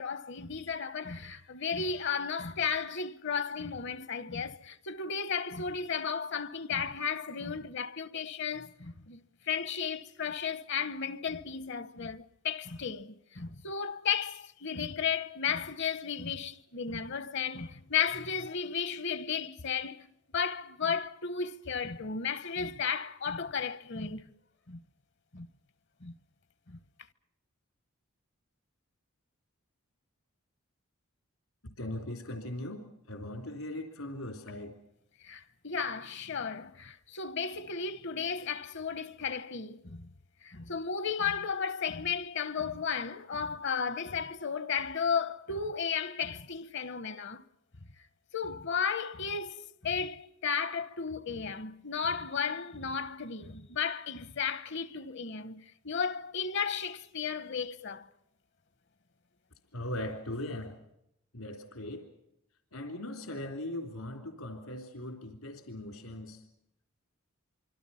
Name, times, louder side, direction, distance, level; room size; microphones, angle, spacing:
voice 1, 0.0-24.3 24.7-24.8 25.3-25.5 26.0-26.2 26.7-26.8 35.2-40.1 40.4-47.5 48.3-58.1, left 6 dB, 55° left, 1.0 m, -34 dB
voice 2, 31.8-34.7 59.7-60.8 61.3-62.1 62.7-66.4, left 1 dB, 80° left, 3.5 m, -39 dB
26.0 x 25.0 x 5.7 m
head